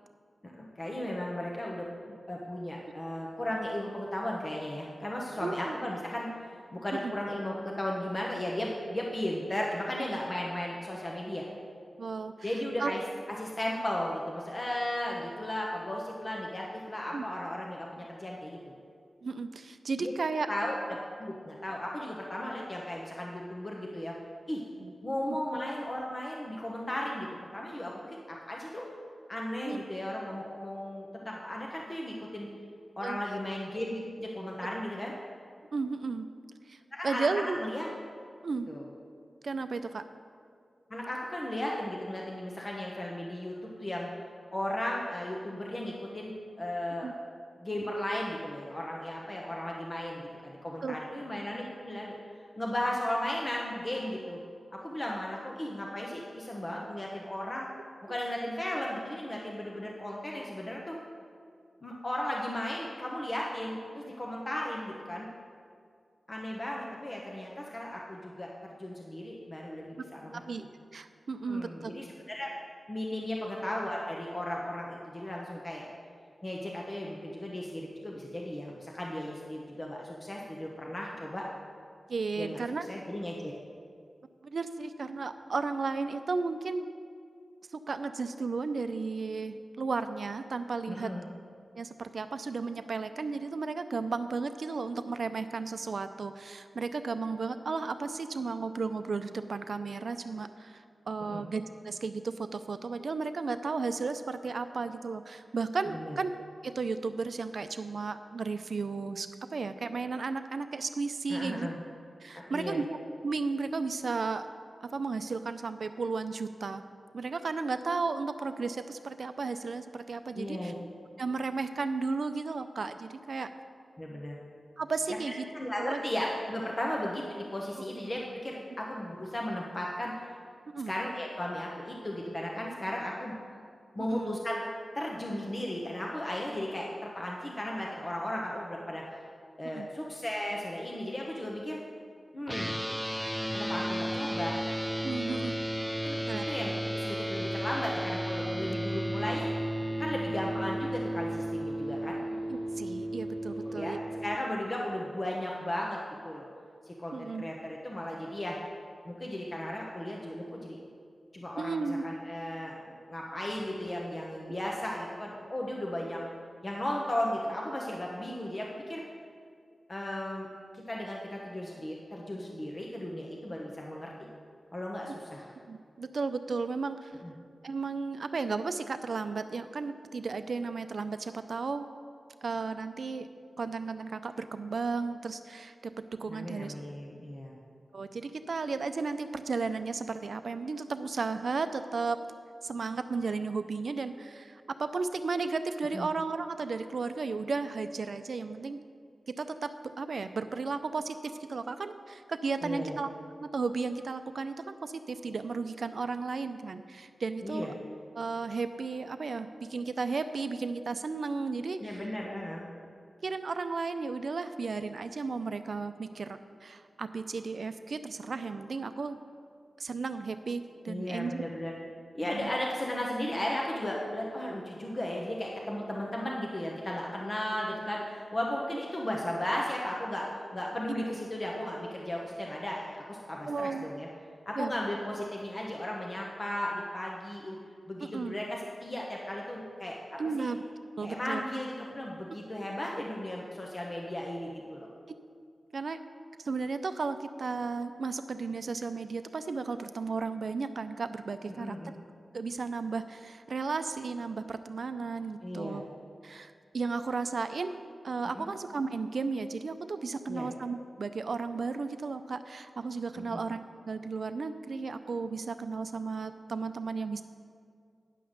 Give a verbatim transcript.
Heeh, kayaknya memang mereka udah, eee, punya, eee, kurang ilmu pengetahuan kayaknya ya, karena suami aku kan misalkan bukan Mhm. kurang ilmu pengetahuan gimana ya, dia dia pinter, cuma kan dia nggak main-main sosial media. Wow, Jadi dia udah kayak s kasih stempel gitu, maksud eee, gitulah, pegosiplah, negatiflah, apa, Mhm. orang-orang yang nggak punya kerjaan, kayak gitu. Mhm, jadi Dia kayak tahu udah mmm. nggak tahu, aku juga pertama lihat yang kayak misalkan youtuber gitu ya, ih Mhm. ngomong main, orang main dikomentarin gitu, pertama juga aku pikir, "Apaan sih itu?" Aneh Mhm. gitu ya, orang ngomong-ngomong tentang aneh kan tuh yang ngikutin orang lagi Bener. main game gitu dia komentarin gitu kan. Mhm mhm, Karena kan padahal anak-anak ngeliat mhm, gitu. kenapa itu, Kak? Anak aku kan ngeliatin gitu, ngeliatin misalkan yang filmnya di YouTube tuh yang orang, eee, youtuber-nya ngikutin, eee, Mhm. gamer lain gitu loh, orang yang apa ya, orang lagi main gitu kan, Betul. dikomentarin, "Ih mainannya gini lah," ngebahas soal mainan, game gitu. Aku bilang sama anakku, "Ih ngapain sih iseng banget ngeliatin orang, bukannya ngeliatin film gitu, ini ngeliatin bener-bener konten yang sebenarnya tuh, m orang lagi main kamu liatin, terus dikomentarin," gitu kan. Aneh banget, tapi ya ternyata sekarang aku juga terjun sendiri baru lebih bisa Mengetahui, mengerti. mhm, Mhm, betul. jadi sebenarnya minimnya pengetahuan dari orang-orang itu, jadi langsung kayak ngejek atau ya mungkin juga dia sirik juga bisa jadi ya, misalkan dianya sendiri juga nggak sukses, dia udah pernah coba, dia Oke, nggak karena sukses jadi ngejek. bener sih, karena orang lain itu mungkin suka nge-judge duluan dari luarnya tanpa lihat Mhm. dalamnya seperti apa, sudah menyepelekan, jadi tuh mereka gampang banget gitu loh untuk meremehkan sesuatu. Mereka gampang banget, "Alah apa sih cuma ngobrol-ngobrol di depan kamera, cuma, eee, Mhm. nggak jelas kayak gitu foto-foto," padahal mereka nggak tahu hasilnya seperti apa gitu loh. Bahkan kan Bener. itu YouTubers yang kayak cuma nge-review sk apa ya, kayak mainan anak-anak kayak Squishy Heeh kayak gitu, heeh, e mereka iya. bisa booming, mereka bisa apa, menghasilkan sampai puluhan juta. Mereka karena nggak tahu untuk progresnya itu seperti apa, hasilnya seperti apa, jadi Iya. udah meremehkan dulu gitu loh, Kak. Jadi kayak Bener bener. apa sih Ya kayak kan gitu, kita nggak ngerti ya, aku juga pertama begitu di posisi itu, jadi aku pikir aku berusaha menempatkan Mhm. sekarang kayak suami aku itu gitu, karena kan sekarang aku Mhm. memutuskan terjun sendiri dan aku akhirnya jadi kayak terpancing karena ngeliatin orang-orang kan udah pada, eee, Mhm. sukses, ada ini, jadi aku juga mikir, "Hmm, kenapa aku nggak coba?" Mmm, mhm, Itu itu bener. yang sedikit lebih terlambat ya, karena kalau lebih dulu mulai kan lebih gampangan juga tuh kali sistemnya juga kan. Iya sih, iya betul Gitu betul, ya, iya. sekarang kan boleh dibilang udah banyak banget gitu loh, si content Mhm. creator itu malah jadi ya, mungkin jadi kadang-kadang aku lihat juga kok jadi cuma orang Mhm. misalkan, eee, ngapain gitu yang yang biasa gitu kan, oh dia udah banyak yang nonton gitu, aku masih agak bingung, jadi aku pikir, mmm, kita dengan kita terjun sendir terjun sendiri ke dunia itu baru bisa mengerti, kalau enggak Mhm susah. mhm, betul betul, memang Mhm. emang apa ya, nggak apa-apa sih, Kak, terlambat, ya kan tidak ada yang namanya terlambat, siapa tahu, eee, nanti konten-konten Kakak berkembang, terus dapat dukungan Amin dari s amin, iya. oh, jadi kita lihat aja nanti perjalanannya seperti apa, yang penting tetap usaha, tetap semangat menjalani hobinya dan apa pun stigma negatif dari Mhm. orang-orang atau dari keluarga, ya udah hajar aja, yang penting kita tetap be apa ya, berperilaku positif gitu loh, Kak, kan kegiatan yang kita Iya. lakukan atau hobi yang kita lakukan itu kan positif, tidak merugikan orang lain kan, dan itu, Iya. eee, happy apa ya, bikin kita happy, bikin kita seneng, jadi Iya bener, heeh. mikirin orang lain, ya udahlah biarin aja mau mereka mikir A, B, C, D, E, F, G, terserah yang penting aku seneng, happy, dan Iya enjoy. bener bener. Ya ada ada kesenangan sendiri, akhirnya aku juga lihat, wah lucu juga ya, jadi kayak ketemu temen-temen gitu ya, kita nggak kenal gitu kan, wah mungkin itu basa-basi apa, aku nggak nggak peduli ke situ deh, aku nggak mikir jauh ke situ, yang ada aku tambah stres Oh, dong ya. Aku iya. ngambil positifnya aja, orang menyapa di pagi, begitu Mhm. mereka setia tiap kali tuh kayak apa sih, Iya, betul kayak betul. manggil gitu, aku bilang begitu hebatnya dunia sosial media ini gitu loh. I karena sebenarnya tuh kalau kita masuk ke dunia sosial media tuh pasti bakal bertemu orang banyak kan, Kak, berbagai karakter, Mhm. nggak bisa nambah relasi, nambah pertemanan gitu. Iya. Yang aku rasain, eee, aku kan Mhm. suka main game ya, jadi aku tuh bisa kenal Iya. sama berbagai orang baru gitu loh, Kak. Aku juga kenal orang Mhm. yang tinggal di luar negeri, aku bisa kenal sama teman-teman yang bis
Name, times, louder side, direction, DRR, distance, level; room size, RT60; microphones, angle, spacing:
voice 1, 0.4-6.3 6.7-11.5 12.4-13.0 13.4-18.7 20.0-20.1 20.5-24.1 24.5-24.6 25.0-27.3 27.5-28.9 29.3-32.5 33.0-35.1 36.9-37.9 38.7-38.8 40.9-43.5 43.8-44.1 44.5-47.1 47.6-52.2 52.6-54.4 54.7-57.7 58.0-61.0 61.8-65.3 66.3-70.7 71.5-72.5 72.9-75.9 76.4-81.4 82.3-83.5 90.9-91.2 101.2-101.4 105.9-106.2 111.3-111.8 112.3-112.8 120.4-120.7 124.0-124.4 125.3-130.1 130.9-133.3 133.9-134.6 134.9-139.2 139.6-141.8 142.3-142.8 143.5-144.5 146.0-149.7 150.0-152.2 153.6-153.9 154.2-156.0 156.2-156.5 156.9-158.6 159.1-160.8 161.3-166.2 166.6-169.0 169.9-170.5 170.7-174.1 174.7-175.5 177.2-177.3 186.3-187.6 195.9-196.1 202.6-203.0 207.4-207.7 211.8-212.7 220.9-221.7 222.1-234.1 234.5-237.6 237.9-240.5 241.0-244.9 251.5-251.9 255.4-255.8 258.2-258.5 260.3-260.5 263.2-263.4, left 1 dB, 35° left, -2 dB, 1.1 m, -35 dB
voice 2, 5.4-5.8 7.0-7.1 12.0-12.3 12.8-12.9 17.1-17.2 19.2-20.5 24.8-24.9 25.3-25.4 29.6-29.8 33.0-33.2 35.7-36.3 36.7-36.8 37.0-37.6 38.4-38.7 39.4-40.0 47.0-47.1 50.8-50.9 70.0-70.1 70.3-70.6 70.9-71.9 73.1-73.3 82.1-82.9 84.4-86.9 87.9-91.1 91.8-106.3 106.6-111.7 112.2-112.8 113.2-114.5 114.8-116.8 117.1-120.7 121.2-123.5 124.8-125.4 125.8-126.0 126.8-126.9 130.7-130.9 134.1-134.4 139.8-139.9 145.0-145.6 146.3-146.4 152.5-154.0 157.1-157.4 161.6-162.0 175.7-177.1 177.6-181.9 182.4-183.3 183.6-185.9 186.2-186.7 187.9-192.2 192.6-198.8 199.3-199.7 200.0-203.1 203.4-207.7 208.1-212.0 213.2-219.2 219.8-221.4 222.3-222.5 230.9-231.0 233.5-233.9 234.6-234.7 238.0-238.3 240.2-240.6 241.0-241.4 245.7-246.0 246.4-251.8 252.3-255.8 256.2-257.8 258.0-267.2, right 4 dB, 75° right, 10 dB, 0.5 m, -34 dB
sound 1, 142.5-154.4, right 1 dB, 5° left, 0.4 m, -33 dB
10.0 x 5.8 x 6.5 m, 2.2 s
cardioid pair, 55°, 0 cm